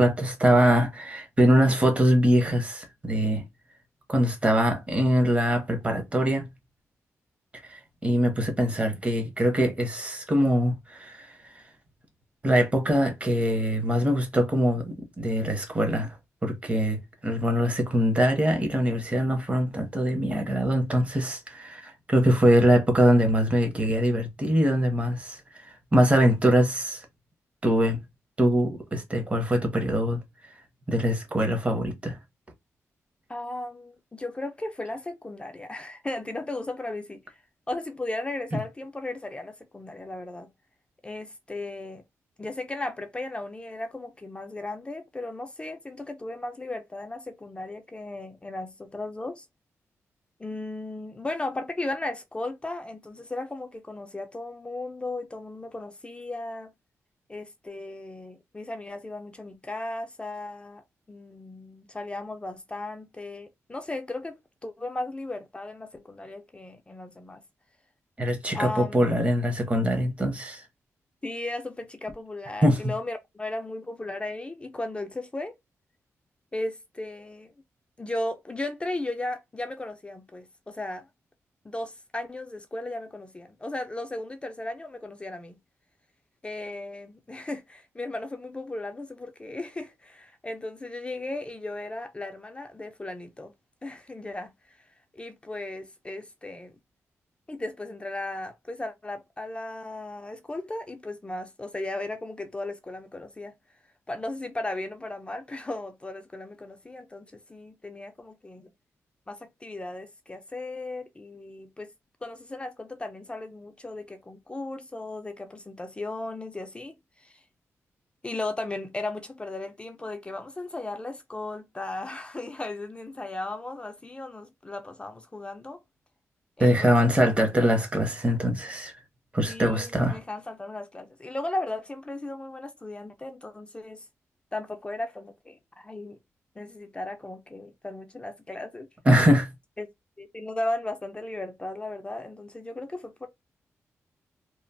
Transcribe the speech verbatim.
Vato estaba viendo unas fotos viejas de cuando estaba en la preparatoria y me puse a pensar que creo que es como la época que más me gustó como de la escuela, porque bueno, la secundaria y la universidad no fueron tanto de mi agrado, entonces creo que fue la época donde más me llegué a divertir y donde más, más aventuras tuve. ¿Tú, este, cuál fue tu periodo de la escuela favorita? Am, yo creo que fue la secundaria. A ti no te gusta, pero a mí sí. O sea, si pudiera regresar al tiempo, regresaría a la secundaria, la verdad. Este, ya sé que en la prepa y en la uni era como que más grande, pero no sé, siento que tuve más libertad en la secundaria que en las otras dos. Mm, bueno, aparte que iba en la escolta, entonces era como que conocía a todo el mundo y todo el mundo me conocía. Este, mis amigas iban mucho a mi casa, mm, salíamos bastante. No sé, creo que tuve más libertad en la secundaria que en las demás. Eres chica Am, popular en la secundaria, entonces. sí, era súper chica popular. Y luego mi hermano era muy popular ahí. Y cuando él se fue, este, yo, yo entré y yo ya, ya me conocían, pues. O sea, dos años de escuela ya me conocían. O sea, los segundo y tercer año me conocían a mí. Eh, mi hermano fue muy popular, no sé por qué. Entonces yo llegué y yo era la hermana de fulanito. Ya. Y pues, este, y después entré a la, pues a la, a la escolta y pues más, o sea, ya era como que toda la escuela me conocía. Pa- No sé si para bien o para mal, pero toda la escuela me conocía, entonces sí tenía como que más actividades que hacer y pues cuando estás en la escolta también sales mucho de que concursos, de que presentaciones y así. Y luego también era mucho perder el tiempo de que vamos a ensayar la escolta y a veces ni ensayábamos o así o nos la pasábamos jugando. Te dejaban Entonces, saltarte las clases, entonces, por si te sí, me gustaba. dejaban saltarme las clases. Y luego la verdad siempre he sido muy buena estudiante, entonces tampoco era como que, ay, necesitara como que estar mucho en las clases. Este, sí nos daban bastante libertad, la verdad. Entonces yo creo que fue por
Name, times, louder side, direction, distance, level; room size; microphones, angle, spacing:
voice 1, 0.0-3.5 4.1-6.5 7.7-11.3 12.4-16.1 16.4-25.4 25.9-27.0 27.6-28.0 28.4-30.2 30.9-32.2 68.2-70.6 72.6-72.9 126.6-128.9 129.3-130.2 139.1-139.5, equal, 25° right, 0.9 m, -23 dB
voice 2, 33.3-37.2 37.7-40.5 41.0-42.0 42.4-49.5 50.4-56.7 57.3-67.4 68.5-69.2 71.2-75.6 76.5-77.5 78.0-81.1 81.6-85.6 86.4-93.5 93.8-94.8 95.1-96.8 97.5-103.5 104.1-108.7 109.3-111.9 112.2-117.4 118.2-125.8 126.6-127.1 129.4-134.1 134.5-136.2 136.6-138.9 139.8-139.9 140.2-143.3, left 2 dB, 20° left, 0.4 m, -36 dB
2.9 x 2.0 x 2.6 m
cardioid pair, 90°, 6 cm